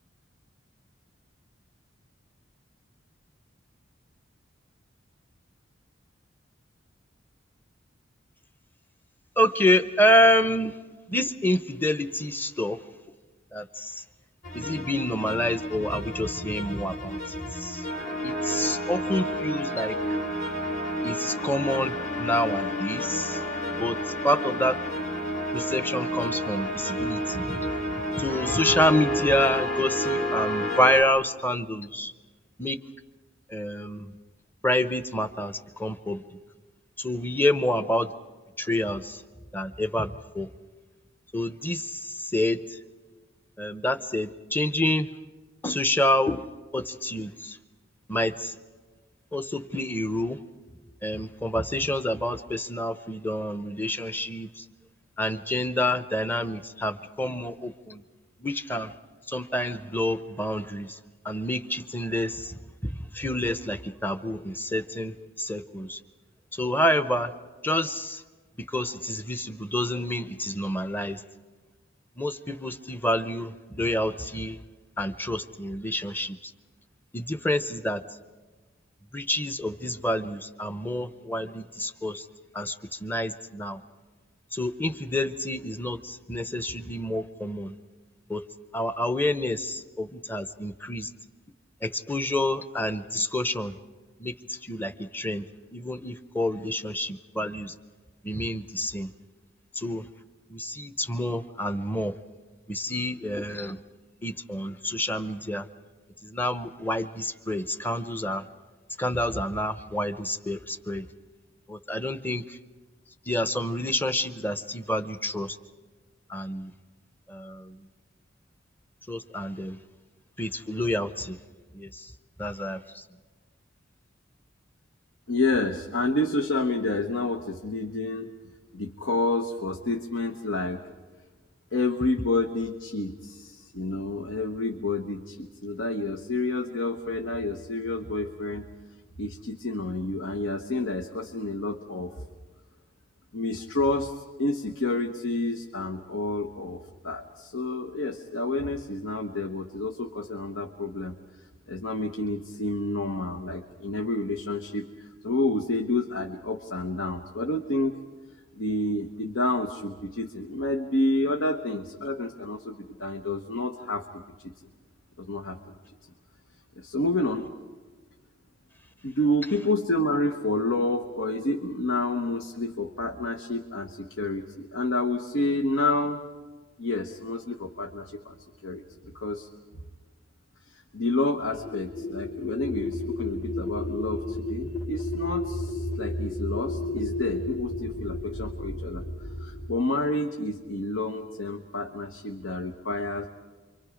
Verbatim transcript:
Okay, um this infidelity stuff, that is it being normalized or are we just hearing more about it? It often feels like it's common nowadays, but part of that perception comes from visibility. So social media, gossip and viral scandals make um private matters become public. So we hear more about betrayals than ever before. So this said, um that said, changing social attitudes might also play a role. Um conversations about personal freedom, relationships and gender dynamics have become more open, which can sometimes blur boundaries and make cheating less feel less like a taboo in certain circles. So however, just because it is visible doesn't mean it is normalized. Most people still value loyalty and trust in relationships. The difference is that breaches of these values are more widely discussed and scrutinized now. So infidelity is not necessarily more common, but our awareness of it has increased. Exposure and discussion make it feel like a trend, even if core relationship values remain the same. So we see it more and more. We see um it on social media. It is now widely spread. Scandals are scandals are now widely spe- spread. But I don't think there are some relationships that still value trust and um, trust and um, faithful loyalty. Yes, that's what I have to say. Yes, and this social media is now what is leading the cause for statements like everybody cheats, you know, everybody cheats. So that your serious girlfriend, that your serious boyfriend is cheating on you, and you are seeing that it's causing a lot of mistrust, insecurities, and all of that. So yes, the awareness is now there, but it's also causing another problem. It's not making it seem normal, like in every relationship. Some people will say those are the ups and downs, but I don't think the the downs should be cheating. It might be other things. Other things can also be the down. It does not have to be cheating. It does not have to be cheating. Yes, so moving on. Do people still marry for love, or is it now mostly for partnership and security? And I would say now, yes, mostly for partnership and security, because the love aspect, like I think we've spoken a bit about love today, it's not like it's lost, it's there. People still feel affection for each other. But marriage is a long term partnership that requires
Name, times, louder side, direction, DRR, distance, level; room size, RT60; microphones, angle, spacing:
voice 1, 9.4-10.8 11.1-12.8 13.5-14.0 14.5-17.9 18.2-20.0 21.0-23.4 23.8-24.8 25.5-27.7 28.2-32.1 32.6-32.8 33.5-34.1 34.6-36.4 37.0-38.1 38.6-39.2 39.5-40.5 41.3-42.8 43.6-45.1 45.6-47.6 48.1-48.6 49.3-50.4 51.0-54.7 55.2-58.0 58.4-58.9 59.3-61.0 61.2-66.0 66.5-67.3 67.6-68.2 68.6-71.2 72.2-74.6 75.0-76.5 77.1-78.0 79.1-82.3 82.5-83.8 84.5-87.7 88.3-88.4 88.7-91.1 91.8-93.8 94.2-95.4 95.7-97.7 98.2-99.1 99.7-100.1 100.5-102.2 102.7-103.8 104.2-105.7 106.2-108.4 109.0-111.1 111.7-112.6 113.3-115.6 116.3-116.7 117.3-117.9 119.1-119.8 120.4-121.4 121.7-122.1 122.4-123.0, left 1 dB, 10° left, 11 dB, 0.7 m, -28 dB
sound 1, 14.4-31.0, equal, 40° left, 3.1 m, -30 dB
voice 2, 125.3-128.3 128.7-130.8 131.7-138.7 139.2-142.1 143.3-151.1 151.7-158.0 158.6-164.2 165.2-165.6 166.8-167.5 169.0-176.2 176.8-178.3 178.6-179.5 180.7-189.0 189.4-193.3, left 2 dB, 85° left, 6 dB, 1.0 m, -29 dB
sound 2, 181.5-189.8, left 2 dB, 60° left, 3.0 m, -33 dB
29.0 x 24.0 x 5.0 m, 1.4 s
head